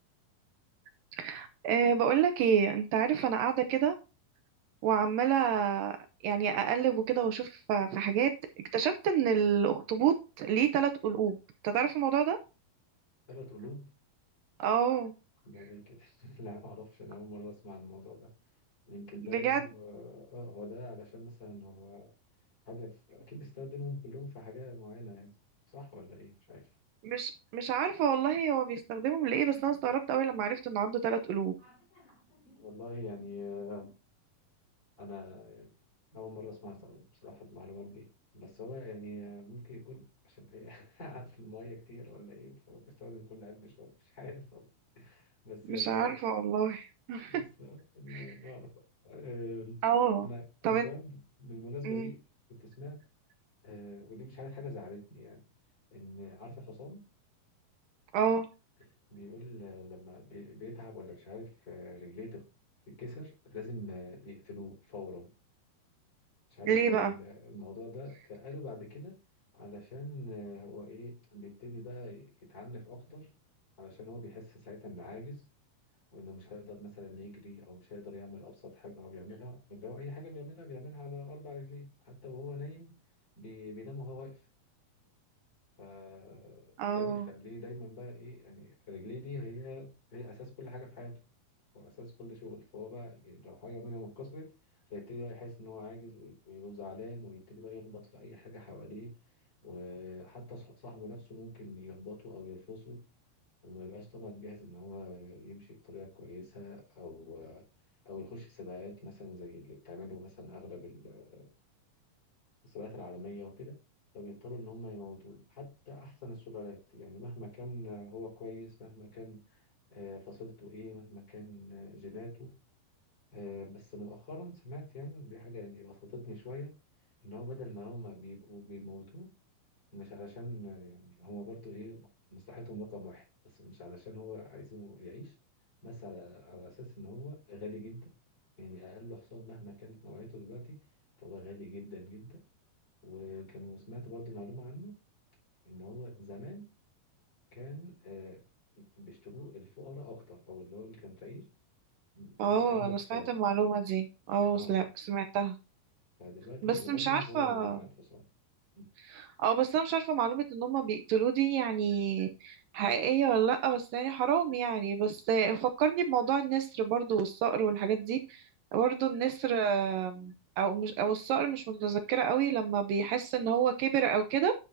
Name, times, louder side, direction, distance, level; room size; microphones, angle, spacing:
voice 1, 1.2-4.0 4.8-6.0 6.2-8.3 8.7-11.4 11.6-12.4 14.6-15.1 19.2-19.6 27.0-31.5 45.7-47.4 48.1-48.2 49.8-50.3 50.6-50.9 51.9-52.1 58.1-58.5 66.7-67.1 86.8-87.3 152.4-155.6 156.6-157.8 159.1-168.4 168.7-174.5, right 8 dB, 75° right, 2.4 m, -29 dB
voice 2, 13.3-13.9 15.4-18.3 18.9-22.1 22.6-25.3 25.7-26.7 29.7-29.9 31.6-34.0 35.0-35.7 36.1-44.7 44.9-46.3 47.3-49.9 50.2-52.2 52.5-53.0 53.6-55.4 55.9-57.0 59.1-62.5 62.9-65.3 66.5-69.2 69.5-73.3 73.8-75.4 76.1-83.0 83.4-84.4 85.8-91.2 91.7-94.6 94.9-99.2 99.6-103.1 103.6-107.7 108.0-111.5 112.6-113.8 114.1-122.6 123.3-126.8 127.2-129.3 129.9-135.3 135.8-138.1 138.6-140.8 141.2-142.4 143.0-145.0 145.6-146.7 147.5-148.4 148.8-151.5 152.1-153.3 154.5-154.8 156.2-158.2 158.7-158.9, left 2 dB, 30° left, 5.0 m, -45 dB
10.5 x 6.2 x 2.6 m
omnidirectional pair, 4.2 m